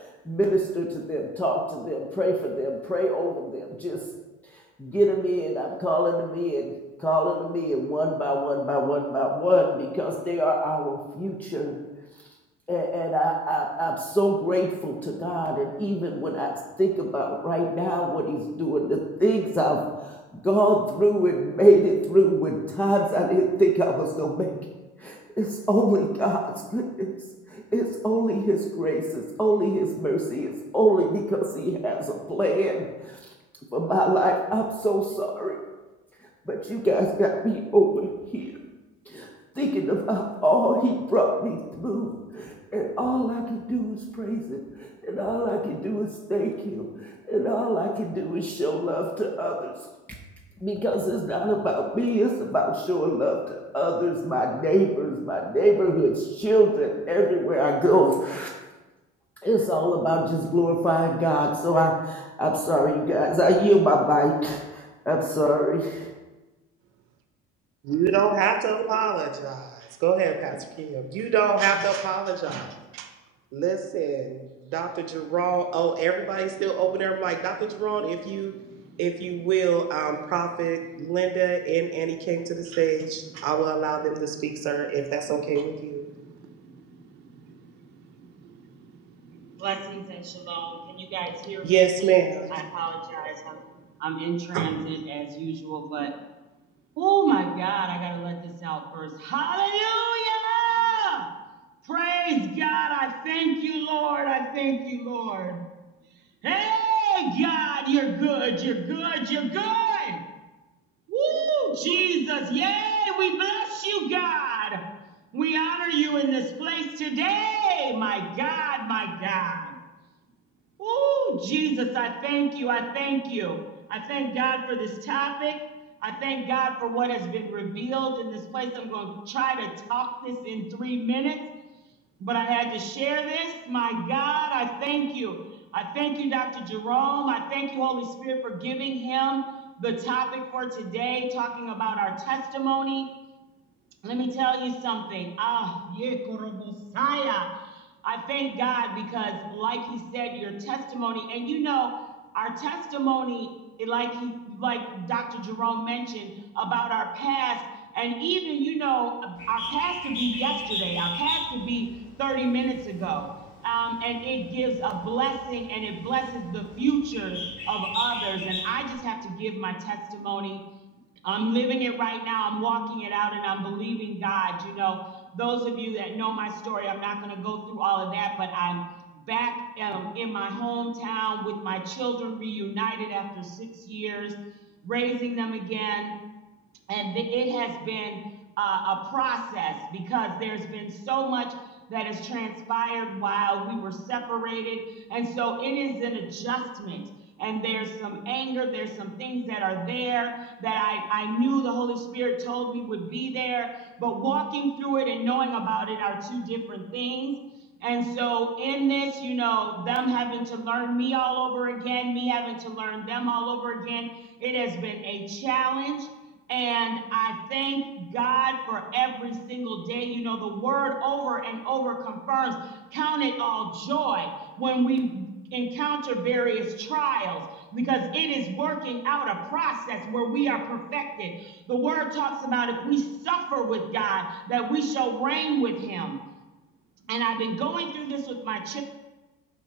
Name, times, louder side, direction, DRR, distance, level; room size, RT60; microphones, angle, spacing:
voice 1, 0.0-4.0 4.5-6.7 7.0-11.8 12.7-24.6 25.0-27.1 27.5-33.2 33.7-35.6 36.5-38.5 39.1-49.7 50.6-58.5 59.4-66.1, right 1 dB, 10° left, 0 dB, 0.6 m, -24 dB
voice 2, 67.9-73.1 73.5-78.5 79.0-86.0 91.6-92.5 94.5-94.9, right 9 dB, 85° right, 6 dB, 0.7 m, -25 dB
voice 3, 86.1-86.8 87.4-87.6 89.3-91.9 92.5-93.6 94.0-96.1 97.0-101.3 101.8-105.6 106.4-110.2 111.1-114.8 115.3-119.8 120.8-123.6 123.9-125.5 126.0-131.4 132.2-135.4 135.7-139.4 139.8-143.1 144.0-147.5 147.7-151.9 152.3-153.5 153.8-157.6 157.9-161.9 162.2-163.3 163.6-167.4 167.7-170.6 171.2-175.0 175.3-178.8 179.3-184.3 184.8-186.1 186.9-188.2 188.6-191.5 191.9-194.8 195.1-197.0 197.4-203.7 204.0-207.3 207.8-214.1 214.4-216.1 216.5-224.3 224.6-227.4 227.7-236.2 237.1-238.8, right 6 dB, 55° right, 5 dB, 0.9 m, -28 dB
Bird, 159.4-168.9, left 2 dB, 70° left, 2.1 m, -35 dB
6.3 x 5.9 x 4.3 m, 1.1 s
cardioid pair, 170°, 21 cm